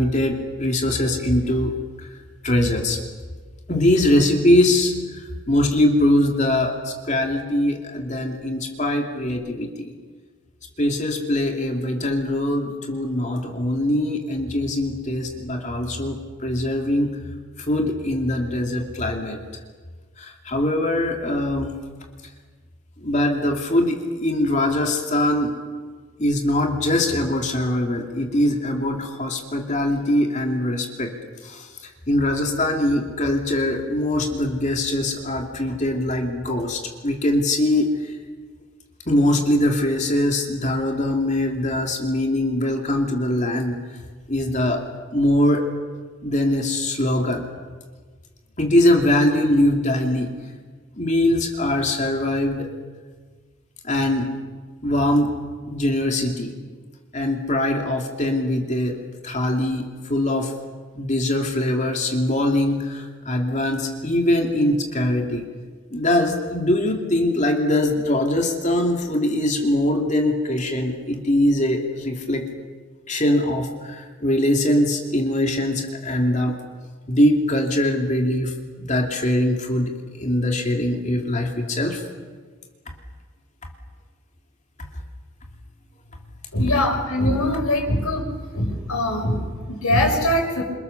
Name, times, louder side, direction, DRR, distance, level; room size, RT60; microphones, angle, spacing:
voice 1, 0.0-1.7 2.4-3.0 3.7-9.9 10.8-17.1 17.7-19.4 20.2-21.7 23.0-25.6 26.2-31.1 31.4-31.7 32.1-37.9 39.1-43.8 44.3-44.8 45.1-45.7 46.2-47.4 48.6-50.3 51.0-52.7 53.8-54.3 54.8-55.3 55.7-56.5 57.1-59.0 59.2-60.5 61.0-65.4 65.9-72.5 73.1-76.5 77.1-78.5 78.8-79.9 80.2-82.0, left 1 dB, 35° left, 2 dB, 2.8 m, -22 dB
voice 2, 86.5-88.2 88.5-90.6, left 1 dB, 85° left, 1 dB, 6.3 m, -22 dB
29.5 x 27.5 x 7.0 m, 1.5 s
head